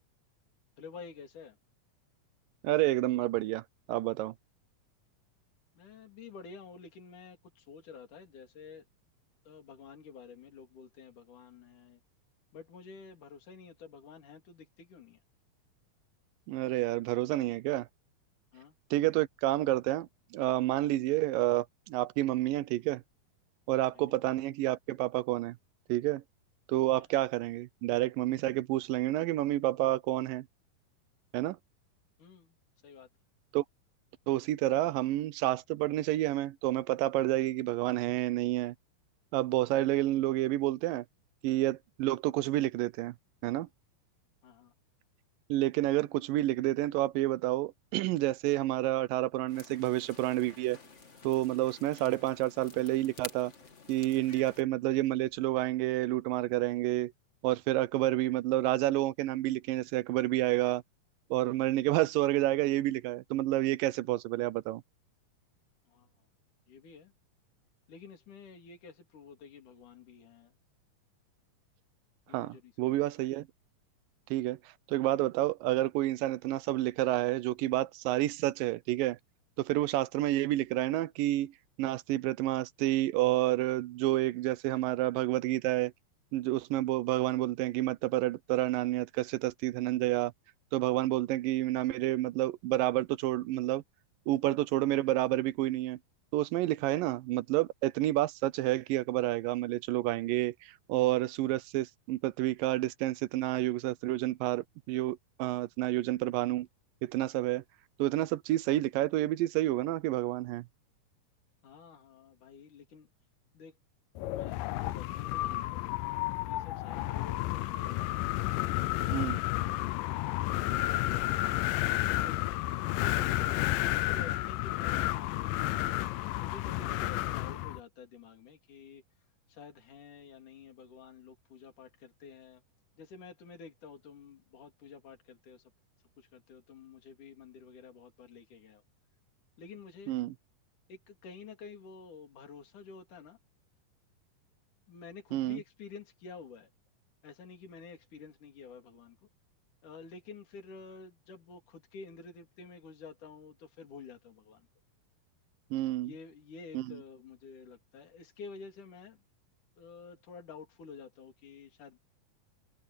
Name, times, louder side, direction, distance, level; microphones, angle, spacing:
voice 1, 0.8-1.6 5.8-8.8 9.4-12.0 12.5-15.2 18.5-18.8 24.1-24.2 32.2-32.6 32.8-33.1 44.4-44.7 65.9-66.1 66.7-67.1 67.9-70.5 72.3-73.1 111.6-113.1 113.5-113.8 114.2-118.1 118.6-121.5 122.2-126.1 126.4-129.0 129.5-132.6 133.0-135.7 136.2-138.8 139.6-140.2 140.9-143.4 144.9-146.7 147.2-149.2 149.8-154.7 156.0-159.2 159.8-162.0, left 5 dB, 60° left, 4.6 m, -50 dB
voice 2, 2.6-3.6 3.9-4.3 16.5-17.9 18.9-23.0 23.7-25.6 25.9-26.2 26.7-30.5 31.3-31.6 33.5-33.6 34.3-38.7 39.3-41.0 41.4-43.1 43.4-43.7 45.5-50.8 51.2-53.5 53.9-57.1 57.4-60.8 61.3-64.8 72.3-73.5 74.3-74.6 74.9-79.2 79.6-81.5 81.8-85.9 86.3-90.3 90.7-93.8 94.3-96.0 96.3-106.7 107.0-107.6 108.0-110.6 119.1-119.4 140.1-140.3 145.3-145.6 155.7-156.1 156.7-156.9, right 16 dB, 80° right, 2.3 m, -29 dB
sound 1, 49.5-54.6, left 4 dB, 35° left, 1.2 m, -50 dB
Wind, 114.2-127.8, left 17 dB, 85° left, 2.4 m, -31 dB
omnidirectional pair, 4.0 m